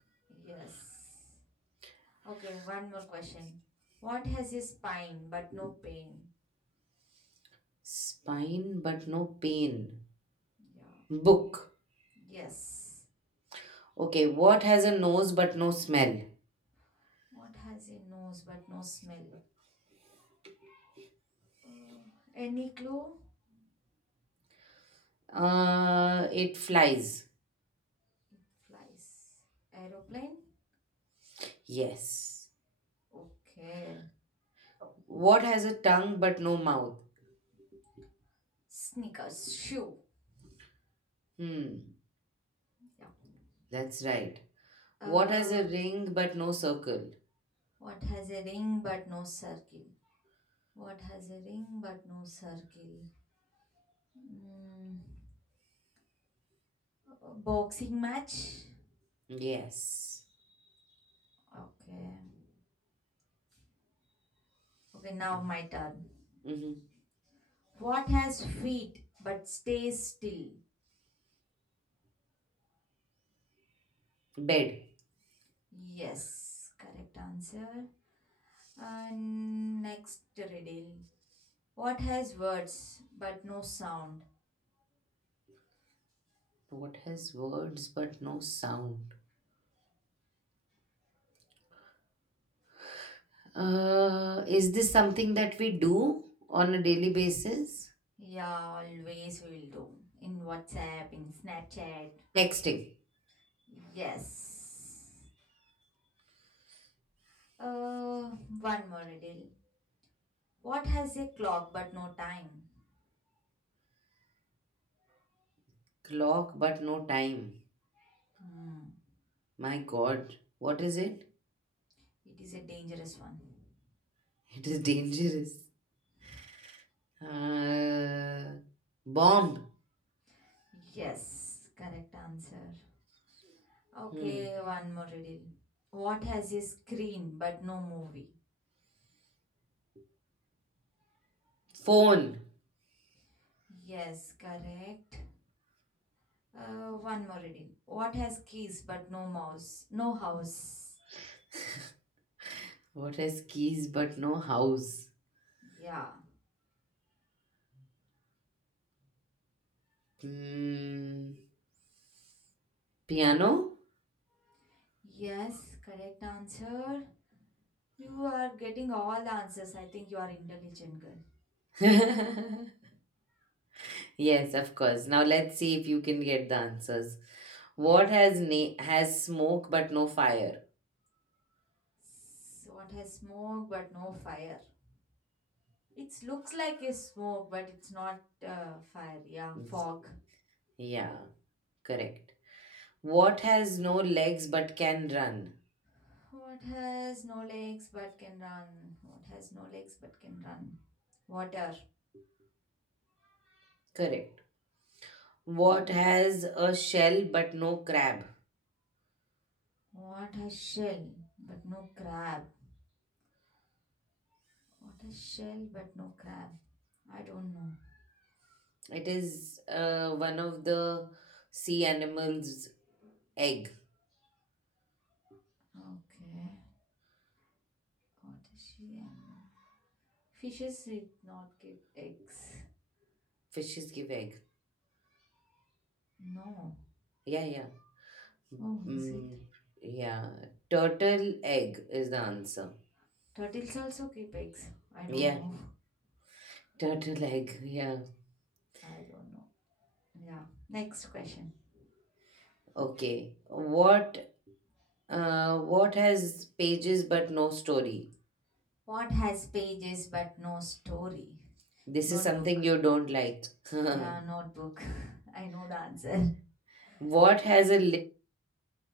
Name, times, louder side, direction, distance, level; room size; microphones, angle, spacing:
voice 1, 0.3-0.9 2.2-3.6 4.0-6.3 10.6-10.9 12.2-12.9 17.3-19.4 20.6-20.9 21.6-23.1 28.7-28.9 29.7-30.4 33.1-33.2 33.6-34.1 38.7-39.9 43.0-43.4 45.0-45.6 47.8-49.8 50.7-53.1 54.1-55.1 57.2-58.8 61.5-62.4 64.9-66.2 66.6-66.7 67.7-68.9 69.2-70.6 75.7-77.9 78.5-81.0 81.8-84.2 98.2-102.1 103.7-105.2 107.6-109.5 110.6-112.6 118.0-118.9 122.2-123.6 126.2-126.4 130.3-132.9 133.9-135.5 135.9-138.2 143.7-145.3 146.5-150.9 155.6-156.2 165.0-167.1 168.0-171.2 177.8-178.0 182.6-184.6 186.0-190.2 196.1-199.8 200.2-200.7 201.3-201.8 203.2-203.7 205.6-205.8 209.9-212.5 214.8-216.5 217.0-218.0 223.0-223.1 225.7-226.6 228.2-229.7 230.3-232.6 236.2-236.7 238.6-239.4 243.3-245.7 248.8-249.4 250.1-251.9 252.4-252.5 258.9-261.5 262.0-262.7 263.9-266.3 266.8-267.1, left 2 dB, ahead, 1.5 m, -40 dB
voice 2, 7.9-9.8 11.1-11.6 13.5-16.3 25.3-27.2 31.4-32.3 35.1-36.9 41.4-41.8 43.7-44.3 45.1-47.1 59.3-60.2 66.4-66.8 74.4-74.8 86.7-89.0 92.8-93.2 93.5-96.2 96.5-97.7 102.3-102.8 116.0-117.5 119.6-120.3 120.6-121.2 124.5-125.5 126.2-126.4 126.6-126.7 127.2-128.6 129.1-129.6 134.1-134.4 141.8-142.4 151.1-151.9 152.4-154.9 160.2-161.3 163.1-163.7 171.7-172.7 173.8-180.6 189.6-189.7 190.8-191.2 191.9-192.1 192.6-195.5 204.0-204.3 205.0-205.2 205.5-208.3 218.9-219.4 219.7-221.0 221.5-222.6 223.4-223.7 233.5-234.3 237.3-237.7 238.1-238.2 238.8-239.4 239.8-240.3 240.7-242.7 245.1-245.4 246.4-248.0 252.8-254.2 255.1-256.3 256.6-258.0 261.9-263.4 263.7-264.1 267.0-268.0, right 2 dB, 30° right, 0.7 m, -29 dB
3.1 x 2.8 x 4.2 m
head